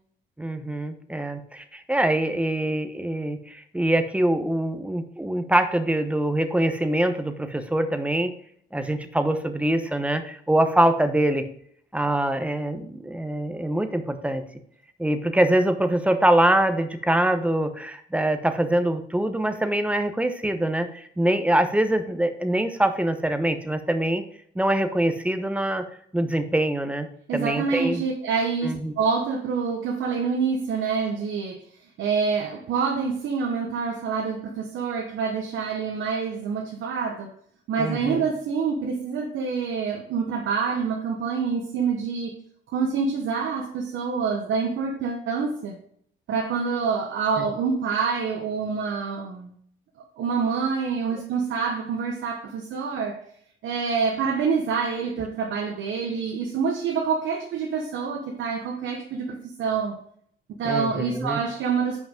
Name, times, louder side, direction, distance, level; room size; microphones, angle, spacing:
voice 1, 0.4-8.3 8.7-11.4 11.9-14.4 15.0-24.2 24.5-25.8 26.1-28.0 28.6-28.9 37.8-38.2 47.4-47.5 60.6-61.4, right 1 dB, 5° right, 0.9 m, -24 dB
voice 2, 27.3-31.6 32.0-37.3 37.7-42.3 42.7-45.8 46.3-49.5 50.2-53.2 53.6-59.9 60.6-62.0, right 5 dB, 80° right, 1.1 m, -26 dB
5.8 x 5.1 x 5.2 m
cardioid pair, 90°, 20 cm